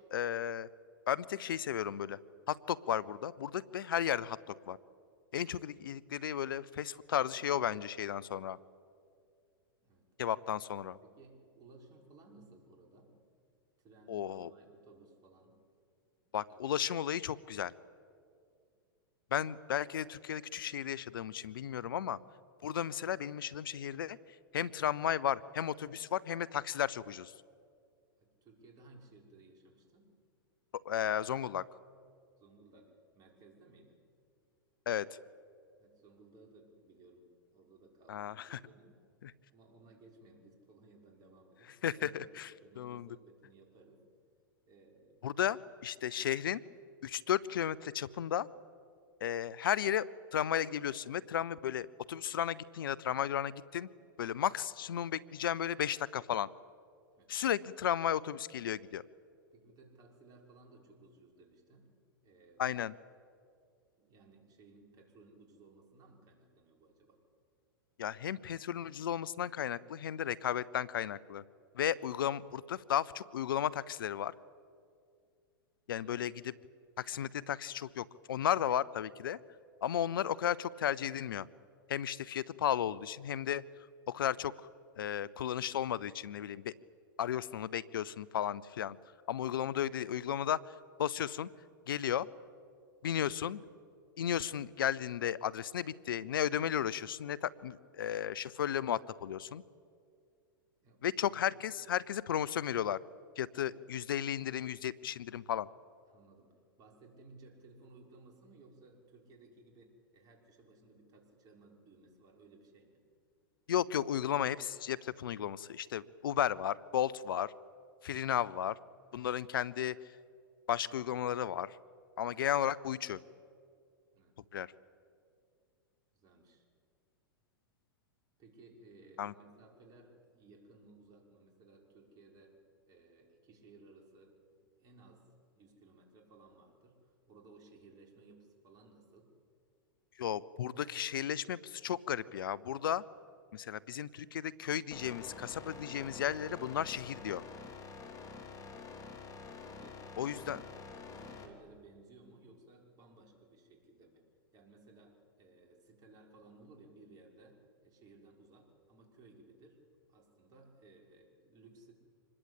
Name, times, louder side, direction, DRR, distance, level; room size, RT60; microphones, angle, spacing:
voice 1, 0.1-0.7 1.1-2.2 2.5-4.4 4.7-4.8 5.3-8.6 10.2-11.0 14.1-14.5 16.3-17.7 19.3-22.2 22.6-24.2 24.5-27.3 30.8-31.6 34.9-35.1 38.1-38.6 39.2-39.3 41.8-42.5 42.8-43.1 45.2-46.6 47.0-48.5 49.2-50.1 50.3-53.9 54.2-56.5 57.3-59.0 62.6-62.9 68.0-71.4 71.8-74.3 75.9-76.5 77.0-79.4 79.8-81.5 81.9-83.6 84.1-84.5 85.0-86.7 87.2-89.0 89.3-90.6 91.0-91.5 91.9-92.3 93.0-93.6 94.2-99.6 101.0-103.0 103.4-105.7 113.7-117.5 118.0-118.8 119.1-119.9 120.7-121.8 122.2-123.2 124.5-124.7 129.2-129.3 140.2-143.0 143.5-147.4 150.2-150.6, left 10 dB, 75° left, 21 dB, 0.7 m, -34 dB
voice 2, 11.0-13.1 13.8-15.6 16.2-16.6 28.2-30.1 32.4-34.0 35.8-39.0 39.5-44.0 44.7-45.2 57.1-57.4 59.5-61.9 62.2-62.7 64.0-67.2 76.0-76.2 100.8-101.5 103.5-103.9 106.1-113.0 124.1-124.4 126.1-126.6 128.4-132.6 132.9-135.3 135.5-139.3 149.6-150.6 151.0-154.3 154.5-159.8 160.1-161.9, right 3 dB, 35° right, 1 dB, 6.1 m, -60 dB
sound 1, 144.9-151.5, left 5 dB, 30° left, 3.4 m, -48 dB
26.5 x 21.0 x 8.4 m, 2.3 s
hypercardioid pair, 110°, 12 cm